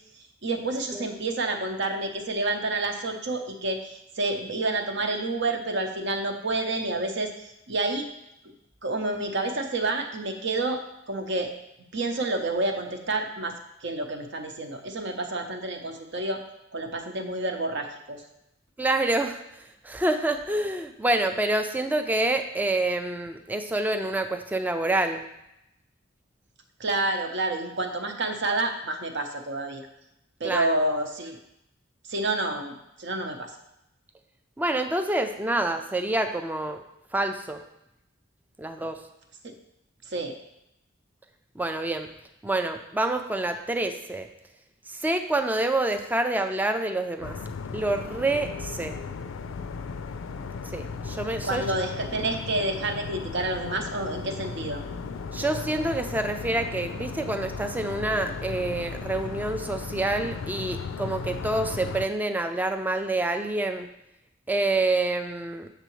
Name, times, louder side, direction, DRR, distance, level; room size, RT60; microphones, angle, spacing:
voice 1, 0.1-8.1 8.8-10.8 11.1-11.5 11.9-13.5 13.8-16.4 16.7-18.2 26.8-29.9 30.4-31.4 32.1-33.5 39.4-39.5 40.1-40.4 51.4-54.8, right 2 dB, 65° right, 4 dB, 0.8 m, -29 dB
voice 2, 18.8-19.4 19.8-25.3 30.4-30.7 34.6-36.8 37.1-37.6 38.6-39.0 41.6-42.1 42.4-44.3 44.9-47.4 47.7-49.0 50.6-51.7 55.3-63.9 64.5-65.7, right 2 dB, 10° right, 7 dB, 0.3 m, -27 dB
sound 1, 47.2-62.1, left 5 dB, 85° left, 0.4 m, -36 dB
6.8 x 6.7 x 3.1 m, 0.84 s
head